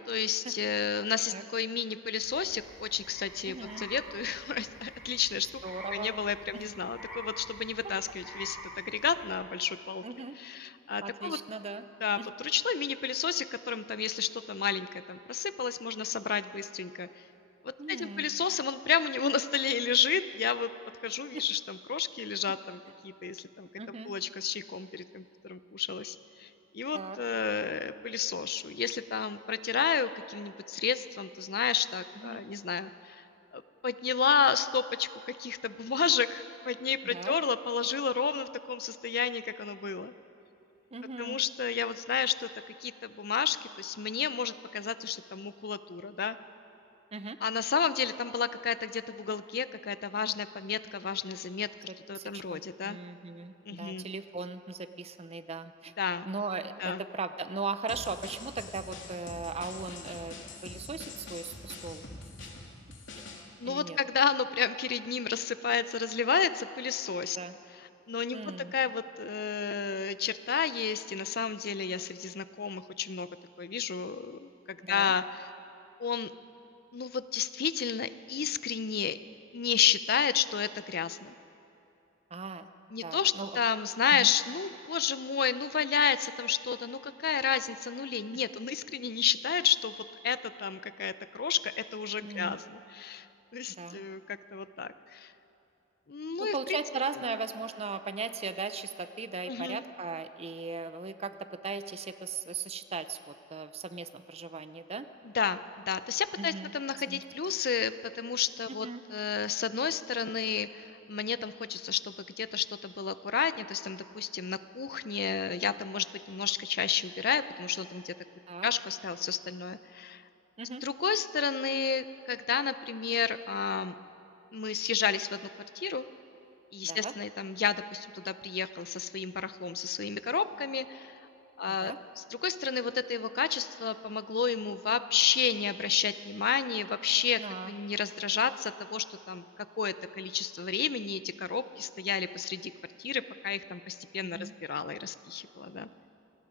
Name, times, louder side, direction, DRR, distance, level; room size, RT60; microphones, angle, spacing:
voice 1, 0.1-5.6 5.9-10.0 10.4-11.4 12.0-17.1 17.6-20.7 21.0-23.7 24.0-26.5 26.7-33.2 33.5-40.1 41.2-42.5 42.8-46.4 47.4-53.0 53.7-54.1 56.0-56.3 56.8-57.0 63.6-67.4 68.1-68.4 68.7-73.3 73.6-75.5 76.0-76.3 76.9-79.2 79.5-81.3 82.9-93.3 93.5-95.3 96.1-96.8 99.5-99.8 105.3-105.6 105.9-118.1 118.6-120.2 120.8-123.9 124.5-125.4 125.7-126.0 126.7-131.2 131.6-137.4 137.7-142.7 143.0-145.9, left 7 dB, 50° left, 14 dB, 0.6 m, -31 dB
sound 1, 2.1-9.3, equal, 5° right, 6.8 m, -47 dB
voice 2, 3.5-3.9 5.6-6.2 6.5-6.7 10.0-10.3 11.0-11.8 12.2-12.3 17.8-18.3 21.3-21.4 23.8-24.1 26.9-27.2 32.1-32.4 37.0-37.4 40.9-41.4 47.1-47.4 52.1-55.9 56.2-60.4 60.6-62.0 62.4-62.5 63.7-64.0 67.4-67.6 68.3-68.7 74.8-75.1 82.3-82.7 83.0-83.5 84.1-84.3 88.3-88.4 92.2-92.6 93.7-94.0 96.4-105.1 106.4-106.7 107.1-107.2 108.8-109.0 118.5-118.7 120.6-120.8 126.8-127.1 131.7-132.0 137.4-137.7 144.2-144.5, right 4 dB, 30° right, 11 dB, 0.7 m, -38 dB
sound 2, 57.9-63.4, left 3 dB, 70° left, 3.0 m, -45 dB
27.0 x 20.0 x 5.1 m, 2.8 s
head